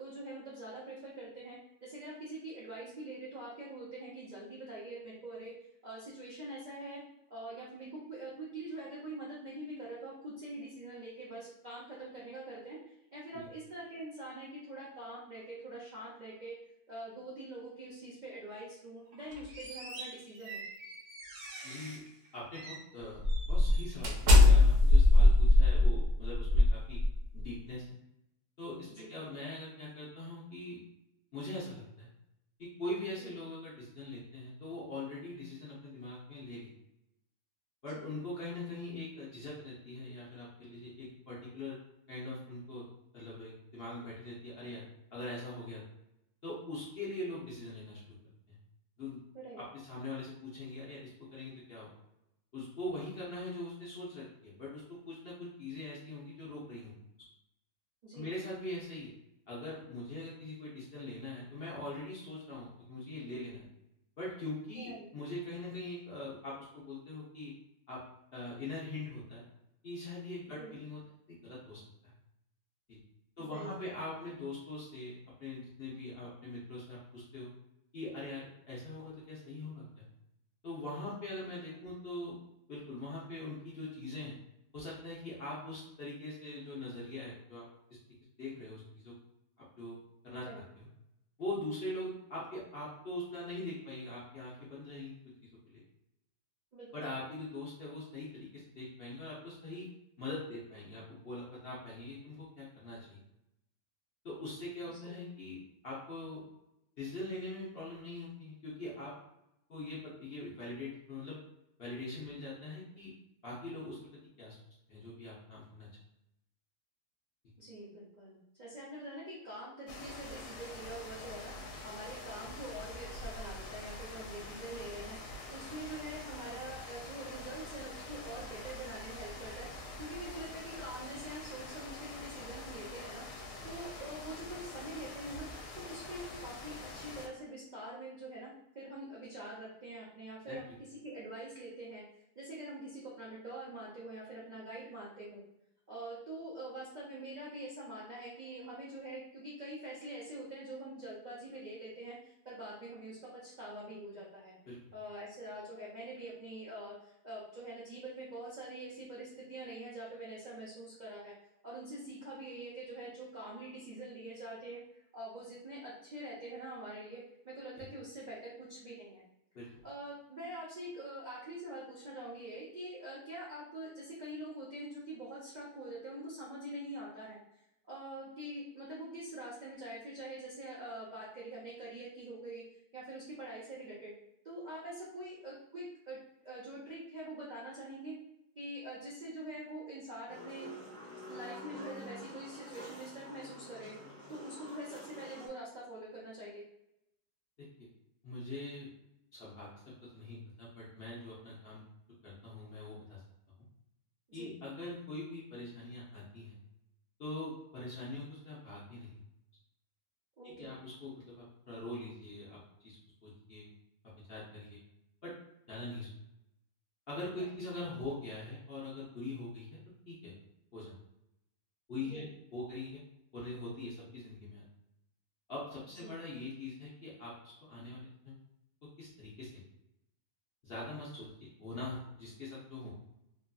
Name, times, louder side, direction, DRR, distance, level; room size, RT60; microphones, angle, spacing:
voice 1, 0.0-5.5 5.8-7.0 7.3-16.6 16.9-20.6 28.9-29.1 33.2-33.3 37.9-38.0 49.3-49.6 58.0-58.3 64.8-65.0 70.6-70.7 73.4-74.0 90.5-90.6 96.7-96.9 105.0-105.2 117.6-121.5 121.8-125.2 125.5-133.2 133.6-135.5 135.8-140.7 141.0-142.0 142.4-145.4 145.9-154.5 154.9-161.3 161.6-164.8 165.1-169.2 169.8-177.6 177.9-182.6 182.9-184.1 184.4-186.2 186.4-188.1 188.6-190.7 191.3-193.9 194.3-196.6 204.3-204.5 210.4-210.7 217.3-217.6 222.0-222.3 225.9-226.1, right 1 dB, 55° right, -7 dB, 0.5 m, -45 dB
sound 1, 19.1-22.1 22.6-22.8 23.2-27.5, left 2 dB, 80° right, 1.2 m, -24 dB
voice 2, 21.6-22.0 22.3-23.2 23.5-27.0 27.3-27.8 28.6-30.8 31.3-32.1 32.6-36.7 37.8-41.8 42.1-42.8 43.1-45.8 46.4-48.2 48.5-48.6 49.0-49.2 49.6-51.9 52.5-57.0 58.1-59.1 59.5-63.7 64.2-67.5 67.9-68.0 68.3-69.4 69.8-71.0 71.3-72.1 72.9-73.0 73.4-77.5 77.9-80.1 80.6-82.4 82.7-84.3 84.7-87.6 88.4-89.1 89.6-90.0 90.2-90.9 91.4-95.1 95.4-95.8 96.9-99.9 100.2-103.2 104.2-105.6 105.8-106.4 107.0-109.1 109.7-111.4 111.8-113.1 113.4-114.0 114.4-114.6 114.9-115.9 133.6-133.7 140.5-140.8 154.7-154.8 167.8-167.9 169.5-169.7 197.6-197.9 198.2-198.9 199.3-199.7 200.1-201.8 202.2-203.2 204.3-206.6 207.2-209.2 210.4-213.7 214.0-214.8 215.2-215.3 215.7-216.1 217.1-219.8 220.1-220.3 220.7-220.9 221.9-222.3 222.5-223.0 223.3-224.6 225.5-228.4 229.0-229.5 230.6-232.9, left 2 dB, 50° left, -6 dB, 0.8 m, -42 dB
sound 2, 119.9-137.3, left 2 dB, 80° left, 1.1 m, -45 dB
sound 3, 190.3-195.5, equal, 5° left, 0.7 m, -48 dB
2.9 x 2.5 x 2.3 m, 0.83 s
omnidirectional pair, 1.7 m